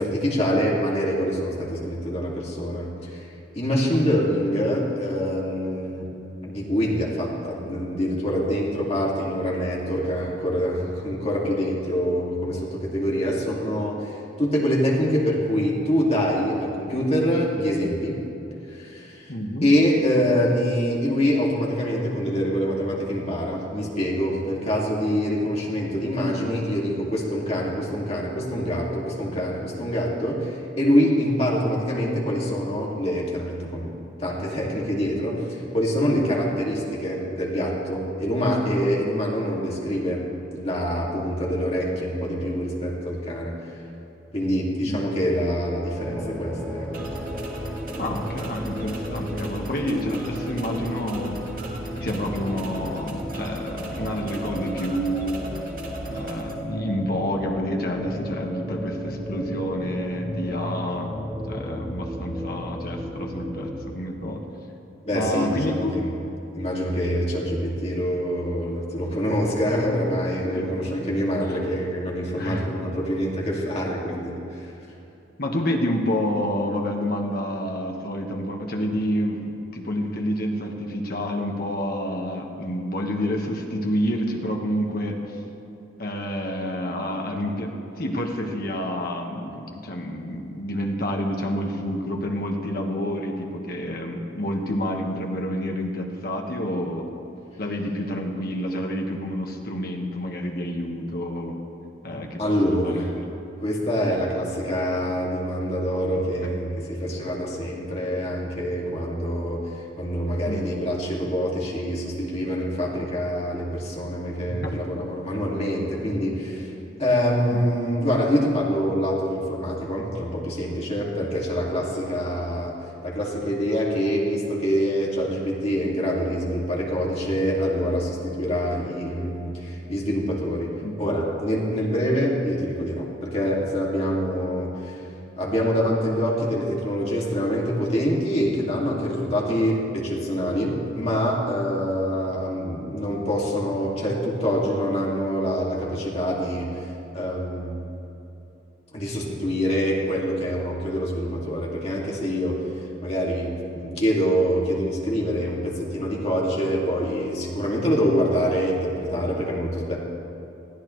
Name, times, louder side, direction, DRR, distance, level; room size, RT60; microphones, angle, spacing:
voice 1, 0.0-6.1 6.4-18.2 18.7-19.3 19.6-33.9 34.2-40.2 40.5-43.5 44.3-47.1 65.0-66.1 66.5-74.7 102.1-103.1 103.6-116.7 117.0-122.7 123.0-130.7 131.0-135.0 135.4-147.9 148.9-152.6 153.0-160.0, equal, 30° left, -4 dB, 2.3 m, -25 dB
voice 2, 19.3-19.7 44.8-45.0 48.0-51.4 52.0-55.4 56.1-61.1 61.5-64.4 65.1-65.9 70.5-70.7 72.4-72.8 75.4-85.2 86.0-97.1 97.6-101.6 102.0-103.0 110.5-110.6 114.5-115.0 117.5-117.6 130.8-131.1, equal, 50° left, 1 dB, 1.5 m, -28 dB
sound 1, 46.0-63.9, equal, 5° right, 3.6 m, -34 dB
sound 2, 46.9-56.5, right 1 dB, 45° right, 1.9 m, -39 dB
20.0 x 14.0 x 3.2 m, 2.9 s
head